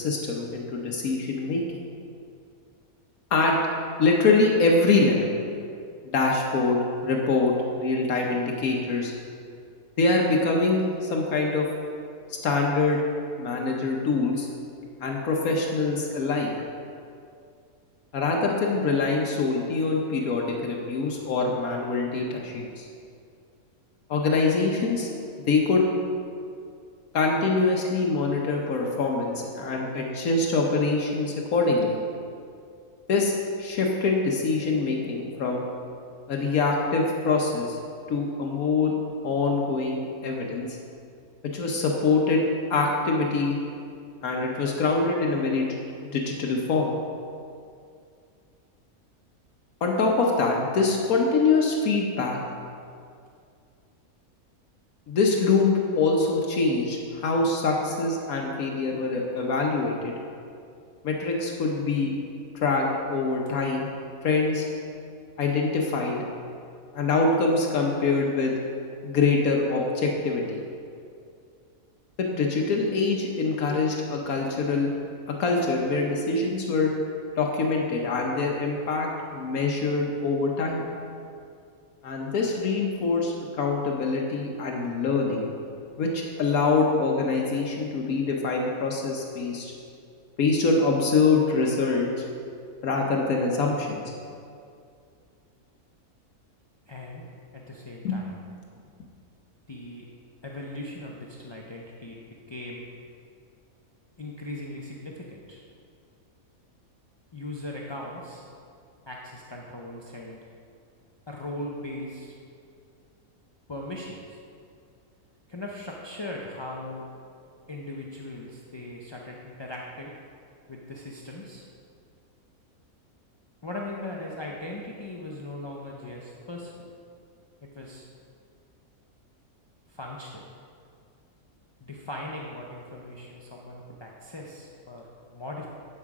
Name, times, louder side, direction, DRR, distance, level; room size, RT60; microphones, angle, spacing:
voice 1, 0.0-1.6 3.3-3.6 4.0-5.3 6.0-9.1 10.0-11.7 12.3-13.0 13.4-14.5 15.0-16.5 18.1-22.9 24.1-25.1 25.4-25.9 27.1-32.0 33.1-33.3 33.6-35.6 36.3-37.8 38.1-38.9 39.2-40.7 41.5-43.6 44.2-45.8 46.0-46.9 49.8-52.4 55.1-60.1 61.0-62.1 62.5-63.9 64.2-64.7 65.4-66.3 66.9-68.5 69.0-70.6 72.2-74.9 75.4-76.9 77.4-80.9 82.0-85.5 86.0-89.7 90.4-92.1 92.8-94.1 98.0-98.2, left 3 dB, 80° left, 0 dB, 1.3 m, -24 dB
voice 2, 96.9-97.3 97.5-98.4 99.7-100.1 100.4-102.2 102.5-102.9 104.2-105.6 107.3-108.4 109.1-110.4 111.3-112.3 113.7-114.4 115.5-117.1 117.7-120.1 120.7-121.6 123.6-126.9 127.6-128.1 129.9-130.4 131.8-135.7, left 1 dB, 35° left, -2 dB, 0.4 m, -39 dB
11.0 x 5.6 x 4.8 m, 2.4 s
omnidirectional pair, 1.5 m